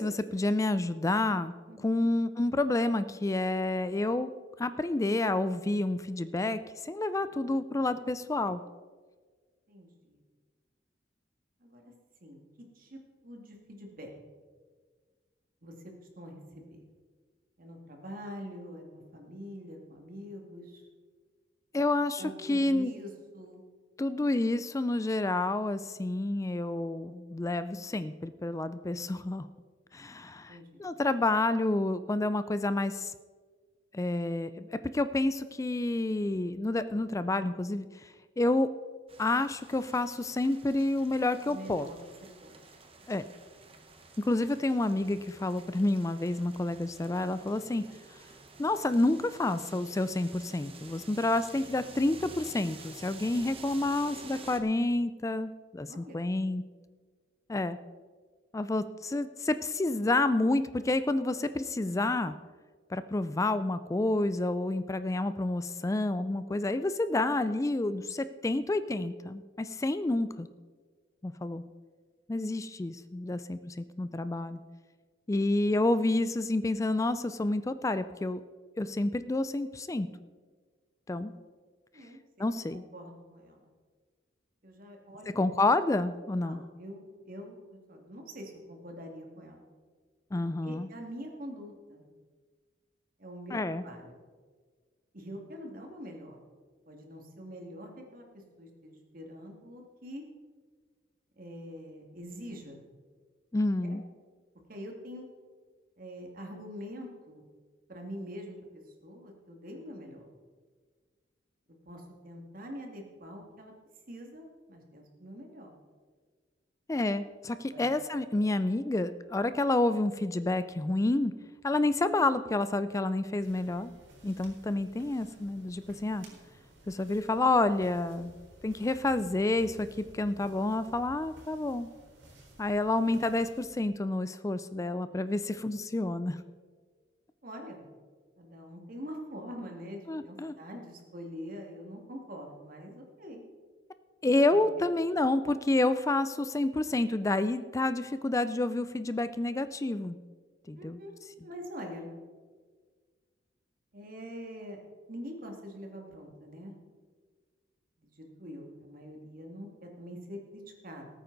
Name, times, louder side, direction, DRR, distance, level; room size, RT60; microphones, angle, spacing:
voice 1, 0.0-1.5 1.8-4.3 4.6-8.6 21.7-22.9 24.0-29.5 29.9-33.1 33.9-34.7 34.9-38.7 39.2-41.9 43.1-43.3 44.2-47.8 48.6-56.6 57.5-57.8 58.5-62.3 62.9-70.5 71.2-71.6 72.3-74.6 75.3-78.4 78.8-80.1 81.1-81.3 82.4-82.8 85.4-86.6 90.3-90.9 93.5-93.8 103.5-104.0 116.9-121.3 121.6-123.9 124.2-126.3 126.9-128.4 128.6-129.9 130.1-131.9 132.6-136.4 140.1-140.5 144.2-150.2 150.7-151.0, left 2 dB, 15° left, 13 dB, 0.3 m, -29 dB
voice 2, 1.7-2.1 9.7-10.2 11.6-11.8 12.2-14.1 15.6-16.8 17.6-20.8 22.2-23.6 30.5-30.8 41.5-42.0 42.4-42.6 55.9-56.2 81.9-82.5 82.9-83.7 84.6-85.4 86.4-89.6 90.6-92.1 93.2-94.2 95.1-96.4 96.9-98.2 98.6-100.2 101.4-102.8 103.8-104.0 104.7-105.3 106.0-107.4 107.9-110.3 111.9-113.7 114.1-115.8 117.7-117.9 126.3-126.5 137.4-137.8 138.4-143.4 144.5-144.9 150.8-151.1 151.4-152.1 153.9-154.8 155.1-156.8 158.0-161.1, equal, 50° right, 2 dB, 2.2 m, -45 dB
sound 1, 39.1-54.6, right 3 dB, 30° right, 1.0 m, -51 dB
sound 2, 123.4-133.8, right 1 dB, 85° right, 4.2 m, -56 dB
18.5 x 9.0 x 4.0 m, 1.5 s
head